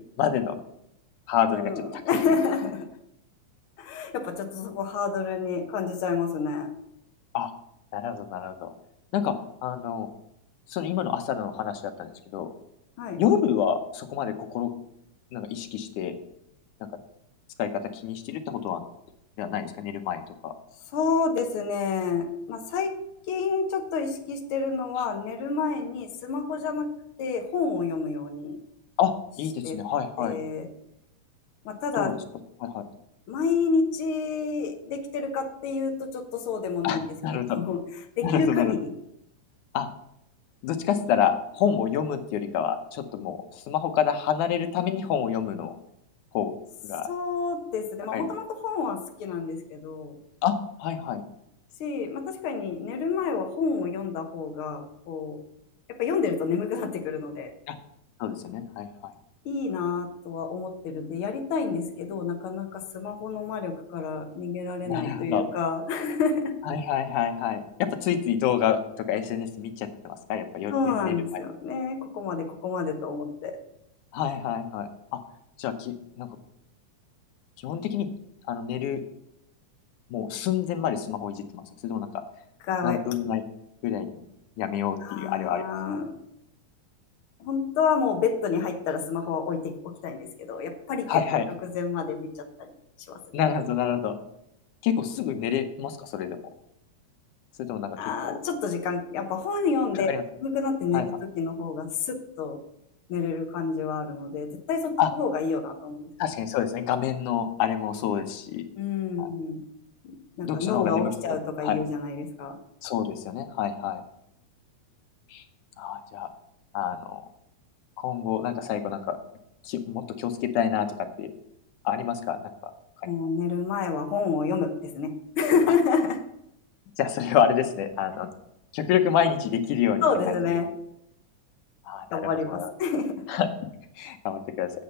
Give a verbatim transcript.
までのハードルがちょっと高い。やっぱちょっとそこハードルに感じちゃいますね。あ、なるほどなるほど。なんかあのその今の朝の話だったんですけど、はい、夜はそこまで心なんか意識してなんか使い方気にしてるってことはではないですか、寝る前とか。そうですね、まあ、最近ちょっと意識してるのは寝る前にスマホじゃなくて本を読むようにあ、いいですね。はいはい。まあ、ただ、はいはい、毎日できてるかっていうとちょっとそうでもないんですけど、できる限り。あ、どっちかって言ったら本を読むっていうよりかはちょっともうスマホから離れるために本を読むの方が。そうですね。まあもともと本は好きなんですけど。あ、はいはい。し、まあ、確かに寝る前は本を読んだ方がこうやっぱ読んでると眠くなってくるので。あ、そうですよね。はいはい。いいなとは思ってるんでやりたいんですけど、なかなかスマホの魔力から逃げられないというか。はいはいはいはい。やっぱついつい動画とか エスエヌエス 見ちゃってますか、やっぱ夜そうなん寝るです前。よね。ここまでここまでと思って。はいはいはい。あ、じゃあき、なんか基本的にあの寝るもう寸前までスマホいじってます。それともなんかが何分前ぐらいにやめようっていうあれはありますか。あー本当はもうベッドに入ったらスマホは置いておきたいんですけど、やっぱりはい結は構い。直前まで見ちゃったりしますなるほね。どなるほど。結構すぐ寝れますか、それでも。それともなんか結あーち構ょっと時間、やっぱ本読んかかります。で眠くなって寝るはいはい。時の方がスッと寝れる感じはあるので、絶対そっちのあ、方がいいよなと思うんです確かにそうですね。画面のあれもそうですし、うはいん。なんか読書の方脳がが起きちゃう眠く、とかは言うじい。ゃないですか。そうですよね。はいはい。あ、じゃあ、あの、今後、なんか最後、なんか、きもっと気をつけたいなとかってありますか、なんか、他に。もう寝る前は本を読むですね。あ、じゃあ、それはあれですね。あの、極力毎日できるようにそっうてです感じで。ね。あ、な頑る張ほりどます。な。頑張ってください。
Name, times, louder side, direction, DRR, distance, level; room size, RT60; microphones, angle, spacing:
voice 1, 0.2-0.6 1.3-1.6 2.1-2.2 7.3-7.5 7.9-8.7 9.1-9.4 9.6-10.1 10.7-12.5 13.2-14.7 15.3-16.2 16.8-16.9 17.6-18.8 19.4-20.5 29.0-29.1 29.4-30.4 32.0-32.2 32.6-32.8 36.8-37.6 38.2-38.7 39.7-39.9 40.6-45.7 46.3-46.5 46.8-47.1 48.1-48.3 50.4-51.2 57.7-57.8 58.2-59.1 64.9-65.4 66.7-70.7 71.1-71.4 74.1-75.2 75.6-76.3 77.6-78.1 78.5-79.0 80.1-82.1 82.8-83.4 83.8-84.1 84.6-85.7 91.1-91.5 93.3-94.2 94.8-96.4 97.6-98.0 98.2-98.4 100.1-100.2 100.9-101.1 105.0-105.1 106.2-108.6 109.2-109.3 110.4-111.4 111.6-111.8 112.8-114.0 115.3-115.4 115.8-116.3 116.7-117.2 118.0-119.2 119.6-120.9 121.2-121.3 121.8-122.7 123.0-123.1 127.0-128.3 128.7-130.1 131.9-132.2 132.5-132.7 133.3-133.5 134.0-134.7, left 9 dB, 90° left, 8 dB, 2.4 m, -27 dB
voice 2, 1.5-3.0 3.8-6.7 13.0-13.2 20.9-23.0 23.3-28.6 29.6-29.8 30.2-30.7 31.6-32.2 33.3-37.1 37.5-37.9 38.2-38.9 47.1-50.2 51.8-55.4 55.9-57.5 59.4-66.6 70.7-73.6 82.7-83.0 85.0-86.2 87.4-91.1 91.6-92.7 93.1-93.2 98.0-100.1 100.4-102.6 103.1-106.1 108.8-109.7 110.0-112.6 123.1-126.3 130.0-130.7 132.1-133.3, left 5 dB, 60° left, 4 dB, 1.6 m, -29 dB
8.4 x 7.8 x 5.4 m, 0.79 s
omnidirectional pair, 3.4 m